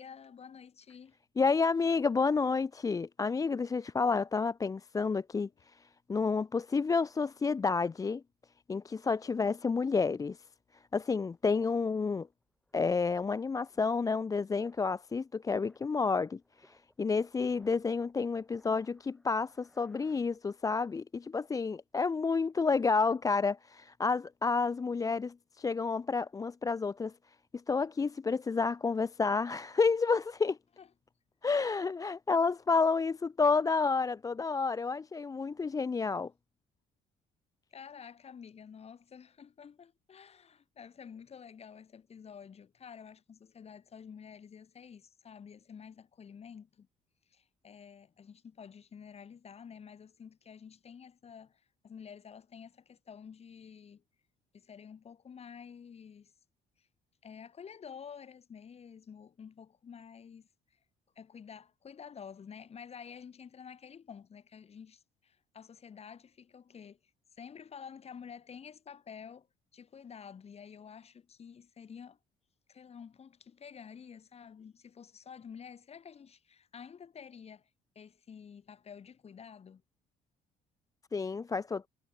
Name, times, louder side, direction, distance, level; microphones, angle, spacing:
voice 1, 0.0-1.2 30.8-30.9 31.7-31.8 37.7-46.9 47.3-54.0 54.5-56.3 56.8-56.9 57.2-60.5 61.2-67.0 67.4-69.5 69.7-72.2 72.7-77.7 77.9-79.8, left 7 dB, 40° left, 2.7 m, -50 dB
voice 2, 1.4-8.2 8.7-10.5 10.7-12.3 12.7-27.1 27.5-30.6 31.4-36.3 81.1-81.8, left 4 dB, 20° left, 0.5 m, -30 dB
sound 1, 11.4-11.5 11.8-20.8 21.1-21.4, left 1 dB, 5° left, 7.7 m, -66 dB
cardioid pair, 110°, 17 cm